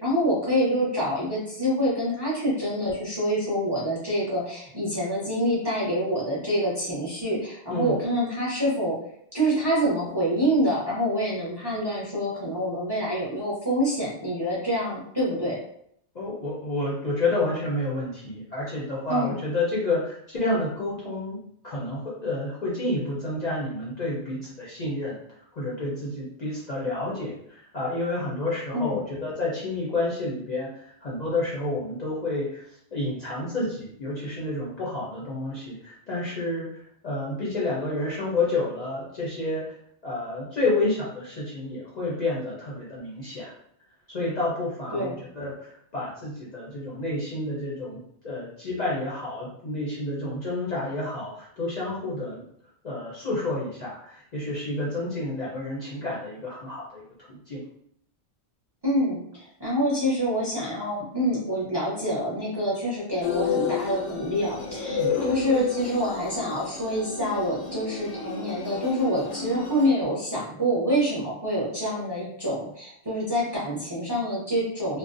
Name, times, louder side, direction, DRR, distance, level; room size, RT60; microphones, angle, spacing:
voice 1, 0.0-8.9 9.3-15.6 19.1-19.3 28.7-29.0 44.9-45.1 58.8-75.0, equal, 25° right, -8 dB, 0.7 m, -26 dB
voice 2, 16.1-21.4 21.6-25.2 25.5-39.7 40.0-43.5 44.1-52.4 52.8-57.0 57.3-57.6 65.0-65.1, left 2 dB, 45° left, -7 dB, 0.6 m, -30 dB
Vocalists in electroacoustic music, 63.2-69.9, left 6 dB, 85° left, 0.9 m, -31 dB
2.4 x 2.0 x 2.5 m, 0.68 s
omnidirectional pair, 1.2 m